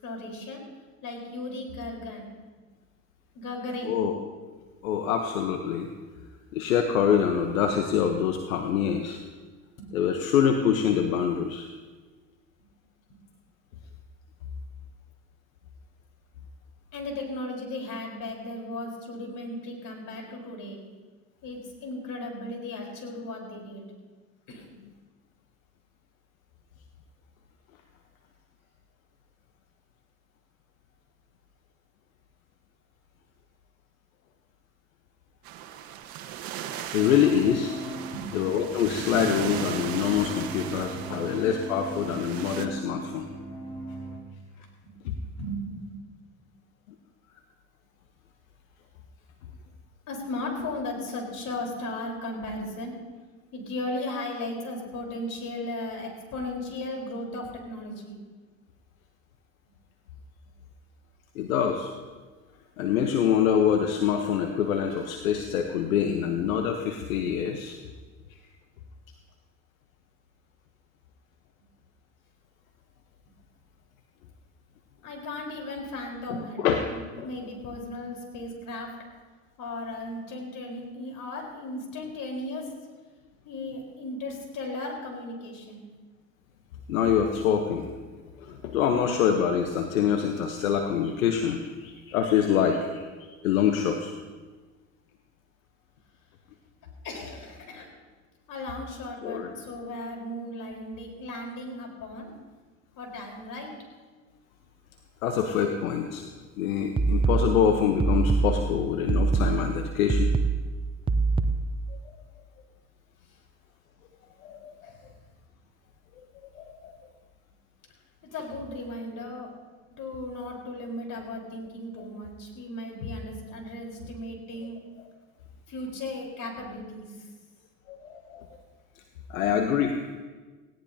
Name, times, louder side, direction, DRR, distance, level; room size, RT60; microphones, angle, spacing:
voice 1, 0.0-0.6 1.0-2.3 3.3-4.0 9.8-9.9 16.9-20.8 21.4-23.9 24.5-24.7 36.8-37.0 38.0-38.3 41.1-41.2 44.6-44.9 45.2-46.0 50.1-52.9 53.5-58.2 75.0-76.6 76.9-78.9 79.6-82.7 83.4-85.8 97.0-97.9 98.5-102.3 103.0-103.7 114.8-115.1 118.2-119.5 120.0-124.8 125.7-127.3, left 1 dB, 50° left, 1 dB, 4.5 m, -36 dB
voice 2, 4.8-5.9 6.5-9.2 9.9-11.7 36.9-37.7 38.3-43.3 45.0-45.1 61.3-61.9 62.8-67.8 76.3-76.8 77.2-77.3 86.9-87.9 88.4-93.1 93.4-94.1 99.2-99.5 105.2-106.3 106.6-110.3 114.4-114.9 116.5-117.0 123.0-123.1 127.9-128.5 129.3-130.0, left 8 dB, 80° left, 5 dB, 1.1 m, -25 dB
sound 1, 35.4-42.7, right 10 dB, 55° right, 1.4 m, -37 dB
sound 2, 36.9-44.2, right 2 dB, 35° left, 4.4 m, -38 dB
sound 3, 107.0-111.9, right 4 dB, 15° right, 0.6 m, -25 dB
18.0 x 17.5 x 2.8 m, 1.4 s
hypercardioid pair, 75°, 41 cm